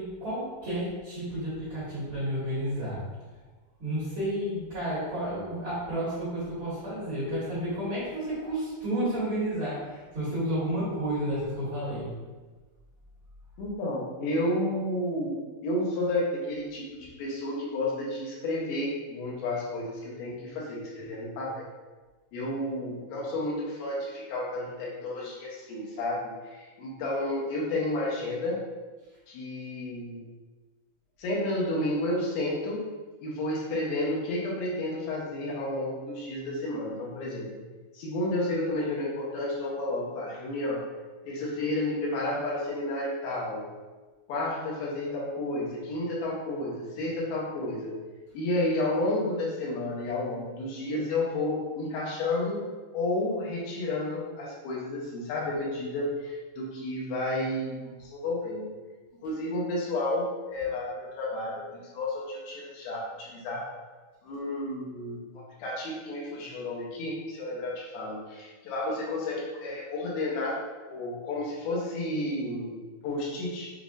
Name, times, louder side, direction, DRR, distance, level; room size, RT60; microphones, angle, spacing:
voice 1, 0.0-3.1 3.8-12.1, right 1 dB, 45° right, -12 dB, 1.8 m, -31 dB
voice 2, 13.6-15.3 15.6-21.7 22.3-28.6 29.3-30.3 31.2-32.9 33.2-37.6 37.9-40.8 41.3-43.7 44.3-48.0 48.3-52.6 52.9-58.7 59.2-63.6 64.2-73.7, left 1 dB, 85° left, -4 dB, 2.8 m, -31 dB
6.8 x 2.4 x 2.4 m, 1.3 s
omnidirectional pair, 4.2 m